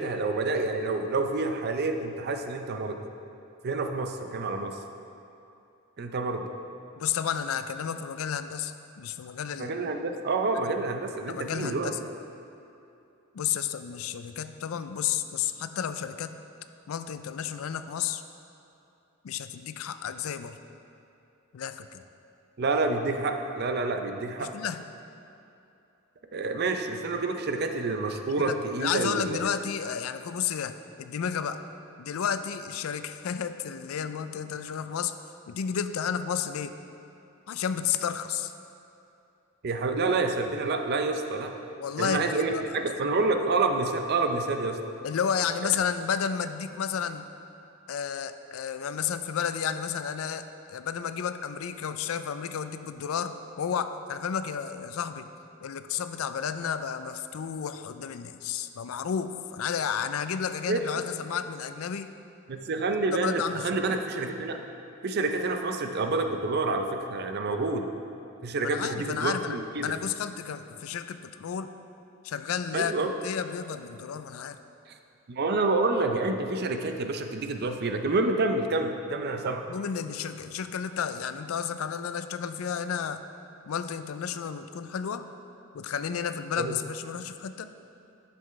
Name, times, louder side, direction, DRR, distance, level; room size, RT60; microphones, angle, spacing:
voice 1, 0.0-3.0 3.6-4.8 6.0-6.5 9.6-11.9 22.6-24.5 26.3-29.5 39.6-41.5 42.0-44.8 60.7-60.8 62.5-64.6 65.0-67.9 68.4-69.9 72.7-73.1 75.3-79.7 86.6-86.7, right 3 dB, 50° right, 5 dB, 0.6 m, -28 dB
voice 2, 7.0-9.8 10.3-10.7 11.3-12.0 13.3-16.4 16.9-18.2 19.2-20.6 21.5-22.0 24.4-24.8 28.4-31.6 32.0-35.1 35.5-36.8 37.5-38.5 41.8-42.2 42.5-42.6 45.0-47.3 47.9-55.3 55.6-62.1 63.1-63.8 68.6-69.6 69.8-71.7 72.2-74.6 79.7-83.2 83.6-85.3 85.7-87.7, left 7 dB, 80° left, 10 dB, 0.4 m, -32 dB
11.0 x 7.0 x 3.2 m, 2.7 s
head